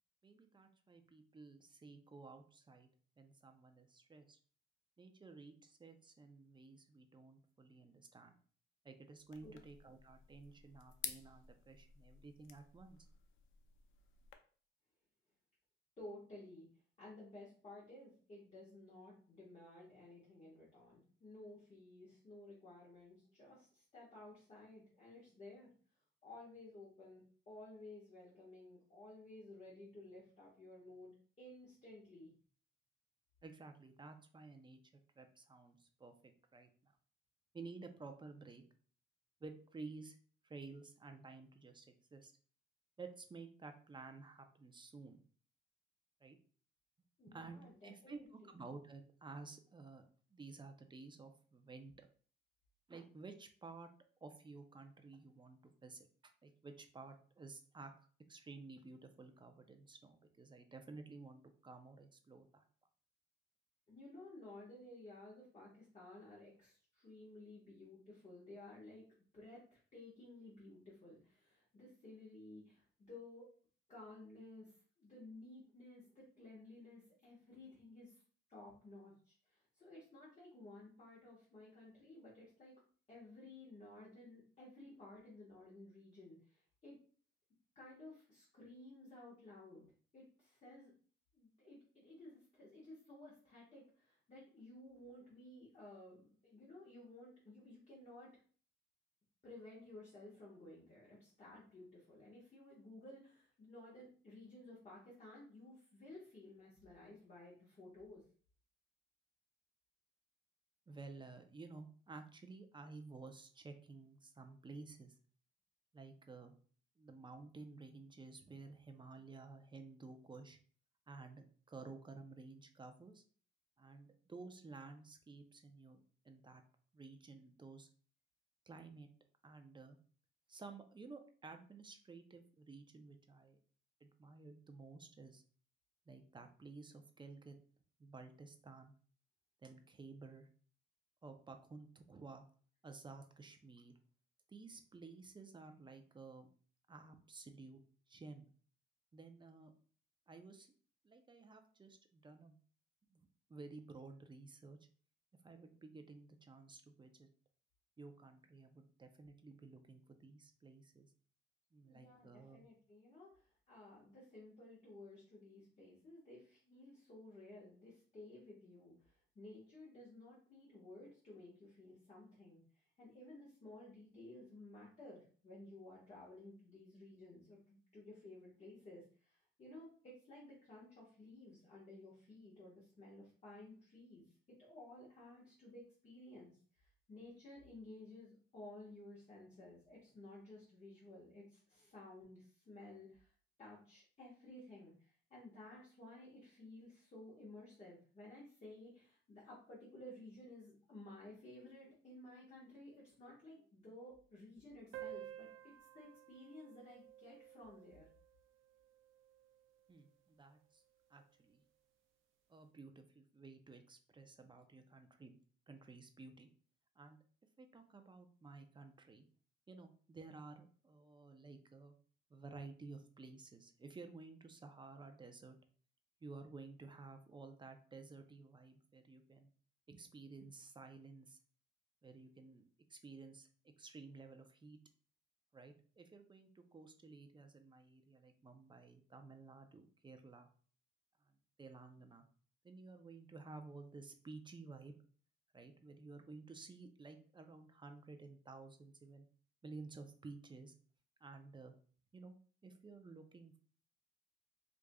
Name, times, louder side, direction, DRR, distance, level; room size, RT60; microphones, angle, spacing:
voice 1, 0.2-2.9 3.2-4.4 5.0-8.4 8.8-13.1 33.4-36.9 37.5-38.6 39.4-40.2 40.4-41.9 42.1-42.3 43.0-45.2 46.2-46.4 47.3-50.0 50.3-51.9 52.9-53.9 54.2-57.9 58.3-62.6 110.9-115.2 115.9-116.5 117.0-120.6 121.1-123.2 123.8-126.6 126.9-127.9 128.7-129.1 129.4-130.0 130.5-133.6 134.0-135.4 136.1-137.6 138.0-138.9 139.6-140.5 141.2-142.4 142.8-143.9 144.5-146.5 146.9-147.8 148.1-148.5 149.1-149.7 150.3-150.7 151.0-152.6 153.1-153.2 153.5-154.8 155.4-157.3 158.0-161.1 161.7-162.6 209.9-210.8 211.1-211.6 212.5-215.4 215.7-216.5 217.0-217.2 217.6-219.3 219.7-221.9 222.3-225.6 226.2-229.5 229.9-231.4 232.0-232.6 232.9-233.5 233.8-234.8 235.5-240.5 241.6-242.3 242.6-244.9 245.5-249.3 249.6-250.7 251.2-251.7 252.1-252.3 252.6-253.6, right 3 dB, 25° right, 7 dB, 0.6 m, -54 dB
sound 1, 9.3-14.3, left 8 dB, 80° left, 0.5 m, -52 dB
voice 2, 16.0-16.6 17.0-25.7 26.2-32.3 47.2-48.5 63.9-69.0 69.3-73.5 73.9-78.2 78.5-82.7 83.1-86.9 87.7-89.9 90.1-90.9 91.3-98.3 99.4-108.2 161.8-193.3 193.6-208.1, left 2 dB, 35° left, -5 dB, 1.3 m, -56 dB
sound 2, 204.9-209.9, right 12 dB, 80° right, 0.4 m, -54 dB
4.8 x 2.5 x 2.3 m, 0.43 s
cardioid pair, 90°, 20 cm